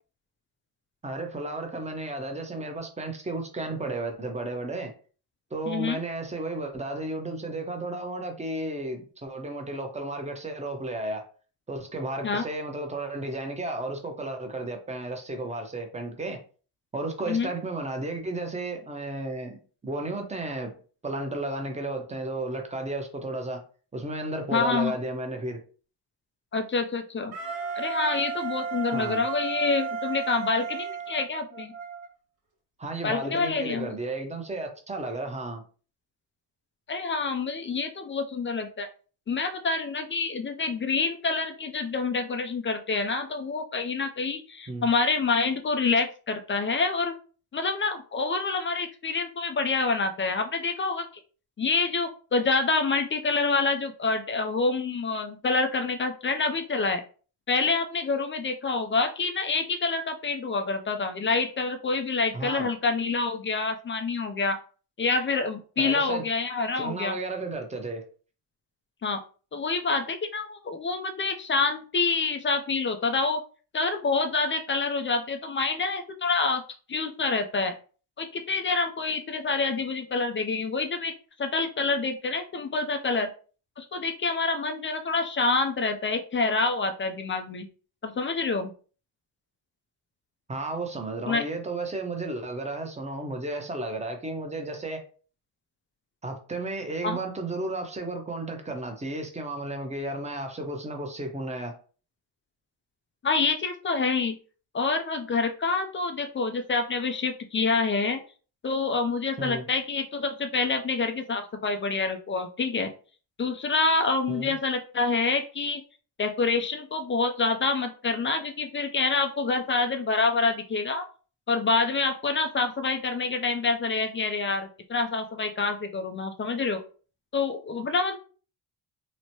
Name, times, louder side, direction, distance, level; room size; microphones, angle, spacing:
voice 1, 1.0-4.9 5.5-11.2 11.7-16.4 16.9-20.7 21.0-23.6 23.9-25.6 28.9-29.3 32.8-35.6 44.7-44.9 62.3-62.7 65.8-66.2 66.7-68.0 90.5-95.0 96.2-101.7 109.4-109.6 114.3-114.5, right 2 dB, 15° right, 0.7 m, -33 dB
voice 2, 5.7-6.0 12.2-12.5 17.3-17.5 24.5-24.9 26.5-27.3 27.8-31.7 33.0-33.9 36.9-38.9 39.3-47.1 47.5-51.1 51.6-57.0 57.5-64.6 65.0-67.2 69.0-69.2 69.5-73.4 73.7-76.6 76.9-77.7 78.2-81.1 81.4-83.3 83.8-87.7 88.0-88.7 91.3-91.4 97.0-97.2 103.2-104.4 104.7-108.2 108.6-112.9 113.4-115.8 116.2-121.0 121.5-126.8 127.3-128.2, left 4 dB, 25° left, 0.4 m, -27 dB
Wind instrument woodwind instrument, 27.3-32.1, right 5 dB, 40° right, 1.2 m, -33 dB
3.1 x 2.1 x 2.7 m
supercardioid pair, 75°, 48 cm